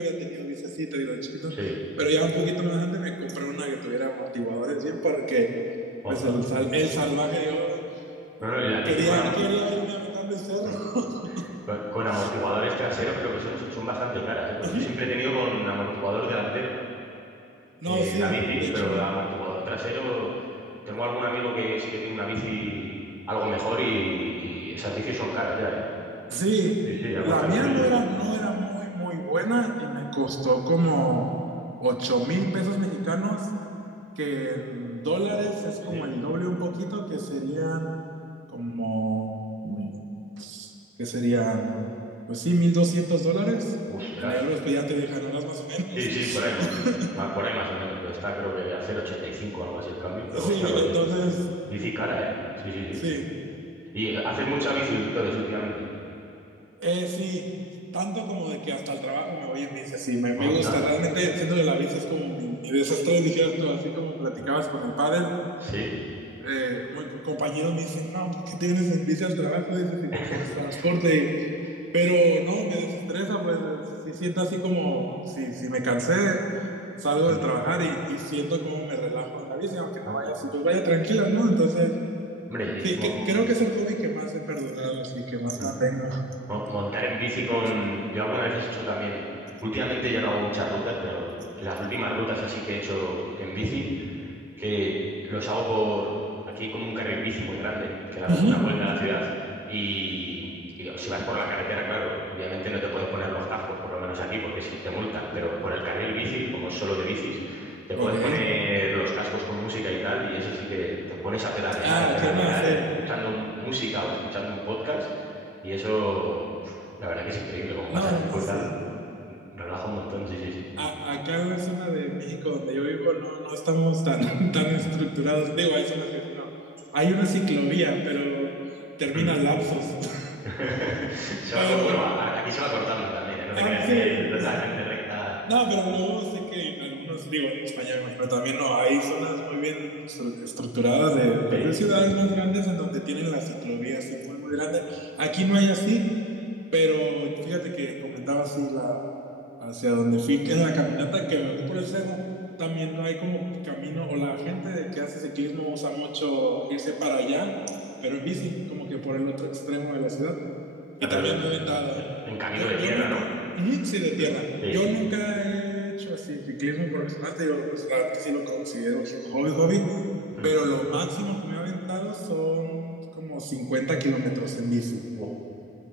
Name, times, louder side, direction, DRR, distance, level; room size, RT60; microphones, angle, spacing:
voice 1, 0.0-1.5 2.0-5.5 6.1-7.8 8.5-11.5 12.2-12.3 14.6-14.9 17.8-19.0 26.3-26.8 27.2-31.3 31.8-33.5 34.2-37.9 38.5-39.3 39.6-40.0 40.4-40.7 41.0-41.7 42.3-43.8 44.2-45.9 46.2-47.1 50.3-51.4 53.0-53.3 56.8-57.5 57.9-65.3 66.4-71.3 71.9-76.4 77.0-81.9 82.8-86.2 98.3-98.7 107.9-108.4 111.8-112.8 117.9-118.7 120.8-126.5 126.9-128.5 129.0-130.4 131.5-132.0 133.5-134.5 135.5-146.0 146.7-149.1 149.6-152.2 152.6-157.5 158.0-160.4 161.0-162.0 162.5-163.1 163.6-169.9 170.4-175.0, right 2 dB, 90° right, 2 dB, 2.4 m, -26 dB
voice 2, 6.0-6.3 8.4-9.3 10.6-10.8 11.7-16.7 17.8-20.3 20.9-23.0 23.3-25.8 26.8-27.9 35.9-36.1 43.9-44.4 45.9-46.7 47.2-50.9 51.7-52.3 52.6-53.0 53.9-55.8 60.4-60.8 64.4-64.5 65.6-65.9 70.1-70.9 77.3-77.4 80.0-80.2 82.5-83.3 85.6-85.7 86.5-91.3 91.6-94.0 94.6-94.9 95.2-96.1 96.5-100.5 100.8-115.3 115.6-116.7 117.0-118.7 119.3-120.6 124.8-124.9 129.1-129.3 130.4-135.4 141.5-141.7 144.5-144.6 158.2-158.3 161.0-161.4 161.9-163.3 164.6-164.8 170.3-170.5 175.1-175.3, right 1 dB, 10° right, -5 dB, 4.8 m, -29 dB
27.0 x 20.0 x 5.4 m, 2.6 s
head